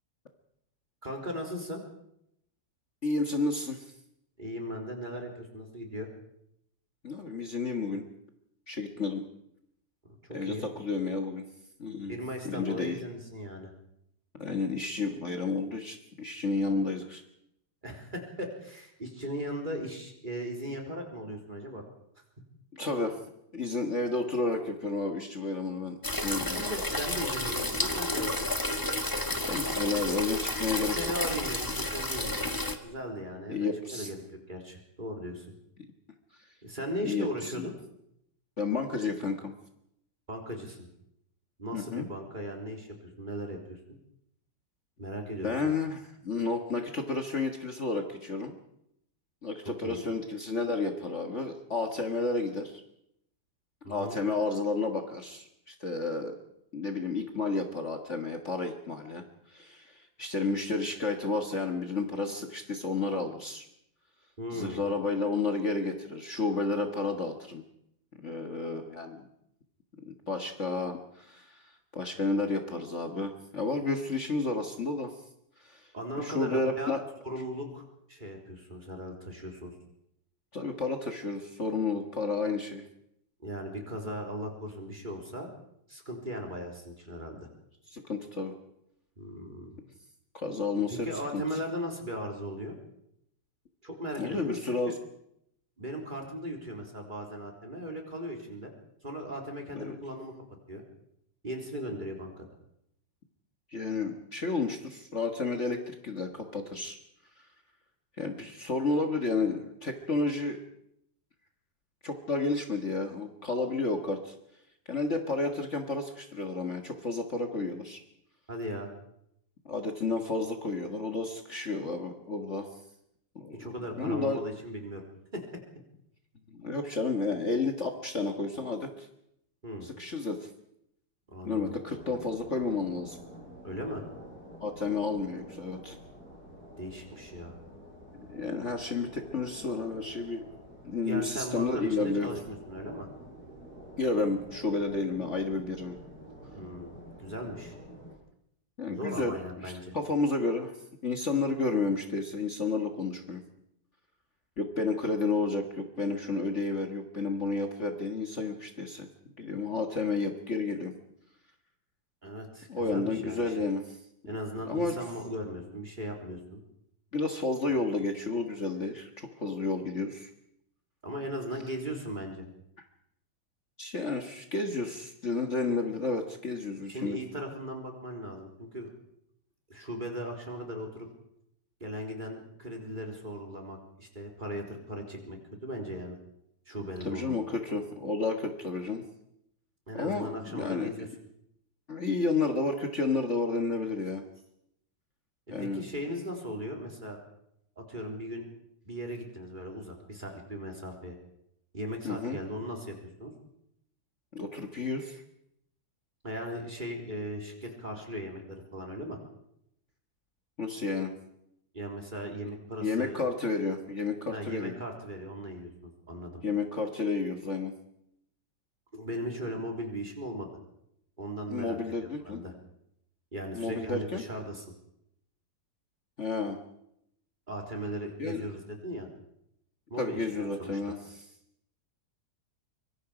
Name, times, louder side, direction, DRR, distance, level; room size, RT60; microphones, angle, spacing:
voice 1, 1.0-1.8 4.4-6.1 10.2-10.7 12.1-13.7 17.8-21.8 26.3-28.5 29.9-30.1 30.7-34.2 34.5-35.5 36.6-37.7 40.3-40.8 41.6-42.9 43.2-43.8 45.0-45.7 49.8-50.1 53.8-54.2 64.4-64.8 75.9-76.9 77.2-77.8 78.1-79.7 83.4-85.5 85.9-87.5 89.2-89.8 90.8-92.8 93.8-94.9 95.8-98.7 99.0-100.3 100.7-100.8 101.4-102.5 118.5-118.9 123.5-125.0 125.3-125.4 129.6-129.9 131.3-131.7 133.6-134.0 136.8-137.6 141.0-143.1 146.5-146.9 147.2-147.7 148.9-149.9 162.2-163.6 164.2-166.6 171.0-172.4 176.9-178.9 179.7-181.1 181.8-186.2 186.7-187.3 189.9-191.1 195.6-197.2 197.8-198.5 198.8-201.2 201.7-203.3 206.2-209.2 211.7-213.2 214.3-215.7 216.1-216.4 218.9-220.5 221.2-222.5 223.3-224.6 227.5-229.1 229.9-231.0, equal, 25° right, 1 dB, 3.9 m, -38 dB
voice 2, 3.0-3.8 7.0-8.0 8.7-9.2 10.3-11.4 11.8-12.2 12.4-13.0 14.3-17.2 22.7-23.2 23.5-26.6 29.4-31.0 33.5-34.1 37.0-37.7 38.6-39.5 41.7-42.1 45.4-48.5 49.4-52.8 53.9-56.4 56.7-59.2 59.5-63.6 64.5-67.6 68.2-69.3 70.1-75.1 75.6-75.9 76.2-77.0 80.5-82.9 87.9-88.5 90.3-91.4 94.2-94.9 99.8-100.0 103.7-107.0 108.2-110.6 112.0-114.3 114.9-118.0 119.7-122.7 123.4-123.7 124.0-124.4 126.5-129.1 129.8-130.5 131.4-133.2 134.6-136.0 138.2-140.4 140.8-142.3 144.0-146.0 148.8-150.7 151.0-153.4 154.6-159.1 159.4-160.9 162.7-163.8 164.2-164.3 164.7-164.9 167.1-170.3 173.8-177.2 187.0-189.0 190.0-191.1 191.9-194.2 195.5-195.9 202.0-202.4 204.3-205.2 210.6-211.1 212.8-214.8 216.4-217.7 221.5-222.4 223.5-224.2 226.2-226.6 228.2-228.5 230.0-231.0, left 3 dB, 40° left, 4 dB, 1.9 m, -31 dB
sound 1, 26.0-32.8, left 1 dB, 10° left, 1.4 m, -31 dB
sound 2, 131.9-148.1, equal, 55° right, 5.9 m, -49 dB
24.5 x 24.0 x 5.1 m, 0.77 s
omnidirectional pair, 2.0 m